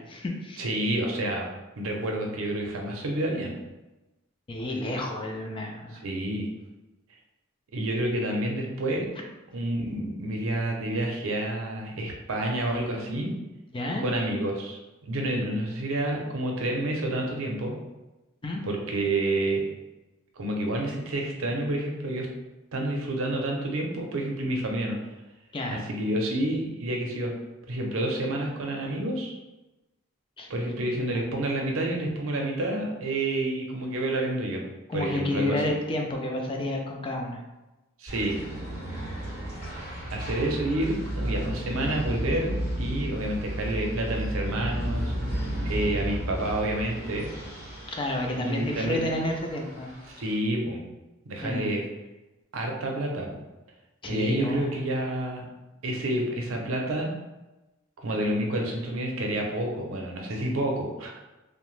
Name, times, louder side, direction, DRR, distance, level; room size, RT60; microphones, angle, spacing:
voice 1, 0.0-0.7 4.5-6.0 13.7-14.0 18.4-18.6 25.5-25.8 30.4-30.5 30.8-30.9 34.9-37.4 47.9-49.9 51.4-51.7 54.0-54.7, left 1 dB, 25° left, 1 dB, 0.4 m, -30 dB
voice 2, 0.6-1.5 1.8-3.5 5.9-6.5 7.7-9.1 9.5-13.3 14.0-17.7 18.6-19.7 20.4-22.3 22.7-25.0 25.7-27.3 27.7-29.3 30.5-34.6 34.9-35.7 38.0-38.4 40.1-42.5 42.8-45.1 45.6-47.3 48.3-49.1 50.1-50.8 51.3-51.8 52.5-53.4 54.1-55.4 55.8-57.1 58.0-61.2, right 1 dB, 80° right, 1 dB, 0.6 m, -29 dB
sound 1, 38.1-50.3, equal, 55° left, 1.4 m, -33 dB
2.8 x 2.1 x 3.1 m, 1.0 s
head